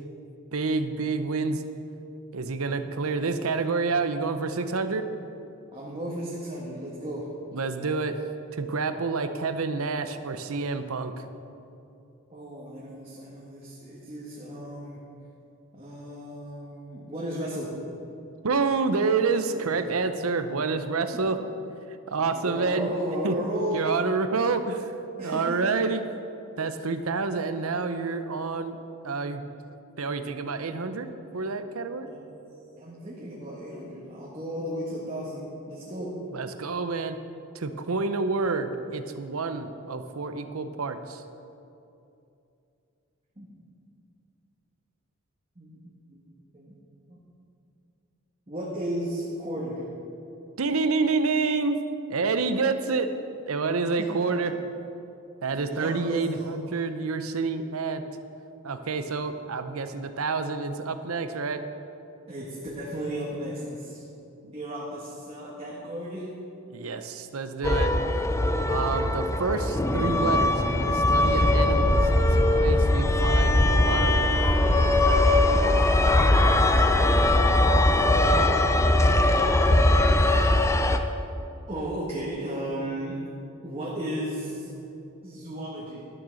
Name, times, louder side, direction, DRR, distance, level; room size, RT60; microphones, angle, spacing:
voice 1, 0.5-1.6 2.3-5.0 7.5-8.2 8.5-11.1 18.4-21.4 22.1-22.9 23.2-23.4 23.7-24.9 25.2-26.0 26.6-28.8 29.0-29.4 30.0-31.1 31.3-32.1 36.3-37.2 37.5-41.2 50.6-51.8 52.1-53.1 53.5-54.5 55.4-58.0 58.6-61.6 64.4-64.5 66.7-67.9 68.7-74.4, right 4 dB, 90° right, 9 dB, 0.7 m, -28 dB
voice 2, 2.8-3.1 5.7-7.3 12.3-15.1 15.7-17.8 19.5-19.7 22.1-23.9 25.2-25.7 32.1-32.2 32.7-36.2 43.4-43.5 45.6-45.8 46.1-46.2 46.5-46.8 47.1-47.2 48.5-49.9 54.0-54.5 55.6-56.6 62.3-64.0 64.5-66.3 76.9-78.2 81.7-83.2 83.6-84.7 85.2-86.1, right 1 dB, 30° right, -5 dB, 1.5 m, -35 dB
sound 1, 67.6-81.0, left 1 dB, 15° left, 0.5 m, -21 dB
11.5 x 8.0 x 6.4 m, 2.7 s
head